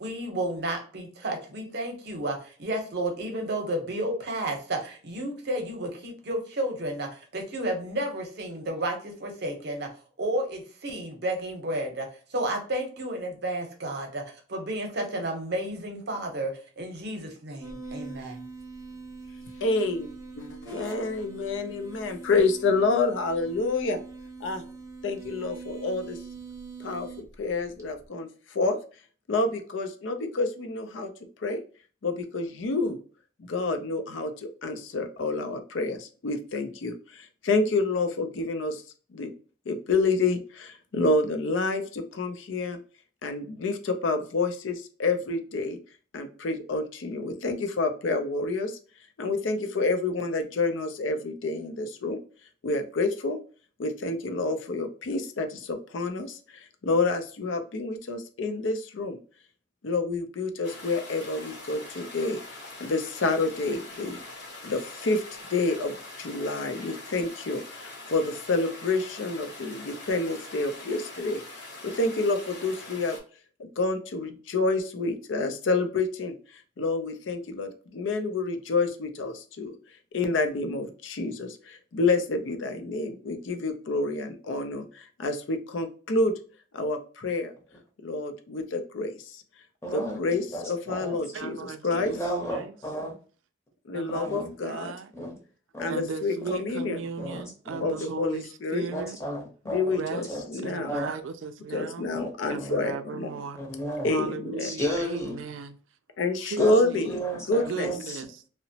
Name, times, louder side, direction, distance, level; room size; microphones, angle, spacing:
voice 1, 0.0-9.9 10.2-18.5, right 1 dB, 55° right, 0.7 m, -32 dB
sound 1, 17.6-28.1, right 4 dB, 15° right, 0.4 m, -43 dB
voice 2, 19.6-24.0 24.4-24.6 25.0-26.2 26.8-27.1 27.4-28.8 29.3-31.1 31.4-31.6 32.0-33.0 33.4-38.8 39.1-39.3 39.7-42.8 43.2-45.8 46.1-48.8 49.2-52.2 52.6-53.4 53.8-59.2 59.8-64.2 64.6-65.2 65.5-71.4 71.8-73.2 73.8-79.7 80.1-86.3 86.7-87.5 88.0-89.4 89.9-92.2 93.9-94.9 95.8-97.0 97.8-98.9 99.7-100.9 101.7-103.3 104.0-104.7 106.2-107.9, left 3 dB, 80° left, 0.5 m, -28 dB
sound 2, 60.6-73.2, left 2 dB, 60° left, 0.9 m, -43 dB
voice 3, 89.8-91.2 91.9-93.1 94.1-94.5 95.1-95.3 95.7-95.9 97.2-97.4 97.7-97.9 98.9-100.0 100.3-100.4 100.8-101.1 102.1-102.8 103.6-104.1 104.6-105.4 106.6-106.8 107.0-108.2, equal, 15° left, 0.7 m, -33 dB
voice 4, 91.3-92.2 92.5-92.8 93.9-95.1 95.9-99.2 99.9-100.3 100.6-102.1 102.5-103.7 104.1-105.8 106.4-107.2 107.7-108.5, right 5 dB, 85° right, 0.3 m, -36 dB
2.8 x 2.1 x 2.7 m
head